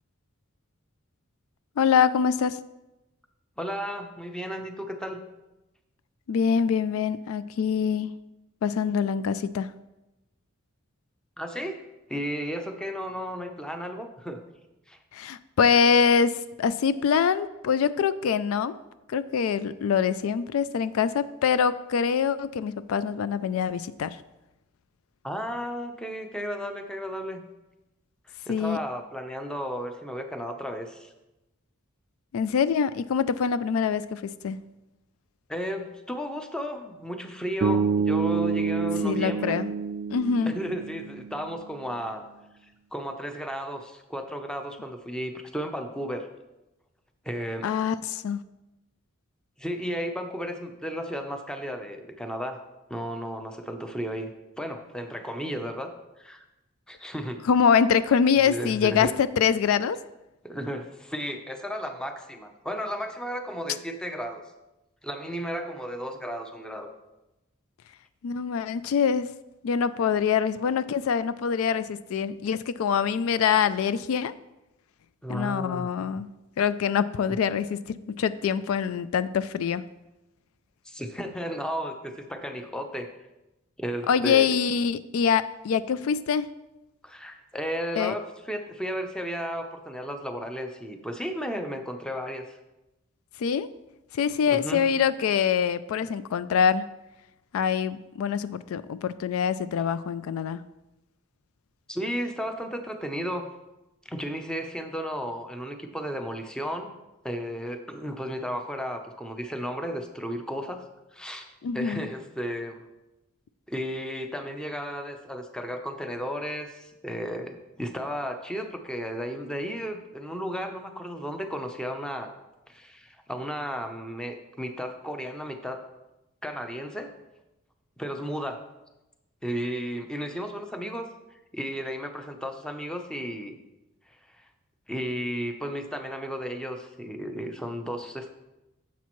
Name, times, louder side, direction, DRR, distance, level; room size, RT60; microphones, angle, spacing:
voice 1, 1.8-2.6 6.3-8.2 8.6-9.7 15.1-18.7 19.1-24.2 28.5-28.8 32.3-34.6 39.0-39.7 40.1-40.5 47.6-48.4 57.5-60.0 68.2-69.3 69.6-74.3 75.3-76.3 76.6-79.8 84.1-86.5 88.0-88.1 93.4-93.7 94.1-96.8 97.5-100.6 111.6-112.1, left 7 dB, 75° left, 15 dB, 0.3 m, -24 dB
voice 2, 3.6-5.2 11.4-11.8 12.1-14.4 14.9-15.0 25.2-27.4 28.5-31.1 35.5-39.6 40.4-42.2 42.6-46.3 47.2-47.7 49.6-52.6 52.9-54.3 54.6-55.9 56.2-56.4 56.9-57.5 58.5-59.1 60.4-64.4 65.0-66.9 75.2-75.9 80.8-83.1 83.8-84.6 87.0-92.4 94.5-94.8 101.9-103.5 104.0-106.9 107.2-110.8 111.1-112.9 113.7-122.3 122.7-125.8 126.4-127.1 128.0-128.7 129.4-131.1 131.5-133.5 134.3-134.4 134.9-138.3, equal, 5° left, 6 dB, 0.6 m, -34 dB
Bass guitar, 37.6-41.7, right 5 dB, 45° right, 0.3 m, -28 dB
10.0 x 7.2 x 3.1 m, 0.98 s
head